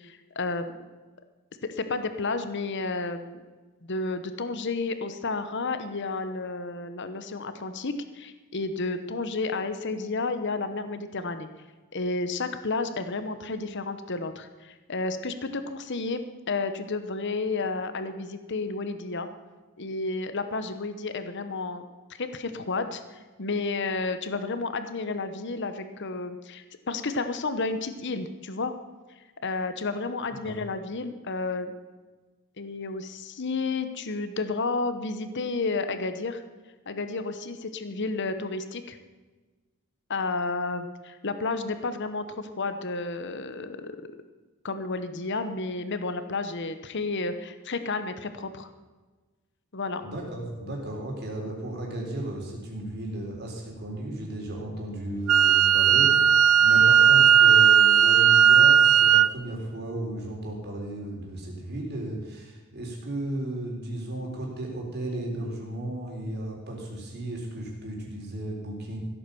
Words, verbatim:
Euh, c'est c'est pas des plages, mais euh, de, de Tanger au Sahara, il y a le- la- l'océan Atlantique et de Tanger à Essaouira, il y a la mer Méditerranée. Et chaque plage est vraiment très différente de l'autre. Euh, ce que je peux te conseiller, euh, tu devrais euh, aller visiter l'Oualidia. Et la plage de l'Oualidia est vraiment très très froide, mais euh, tu vas vraiment admirer la ville avec euh, parce que ça ressemble à une petite île, tu vois. Euh, tu vas vraiment admirer D'accord. la ville. Euh, et aussi, tu devras visiter euh, Agadir. Agadir aussi, c'est une ville euh, touristique. Euh, la plage n'est pas vraiment trop froide euh, comme l'Oualidia, mais, mais bon, la plage est très, euh, très calme et très propre. Voilà. D'accord, d'accord, ok. Ah ben, pour Agadir, euh, c'est une ville euh, assez connue, j'ai déjà entendu euh, parler. Mais par contre, euh, Walidia, c'est la première fois où j'entends parler euh, de cette ville. Euh, Est-ce que, disons, côté hôtel et hébergement, il n'y a pas de souci? Est-ce que je peux utiliser Booking?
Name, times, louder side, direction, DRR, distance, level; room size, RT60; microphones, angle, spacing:
voice 1, 0.0-0.8 1.6-3.4 3.8-11.5 11.9-19.3 19.8-21.8 22.1-28.7 29.4-31.7 32.6-36.4 36.9-39.0 40.1-43.9 44.6-48.7 49.7-50.0, left 3 dB, 55° left, 10 dB, 1.0 m, -31 dB
voice 2, 50.0-69.0, right 1 dB, 50° right, 0 dB, 3.9 m, -34 dB
Wind instrument woodwind instrument, 55.3-59.3, right 8 dB, 75° right, 0.5 m, -17 dB
15.5 x 8.6 x 6.9 m, 1.3 s
head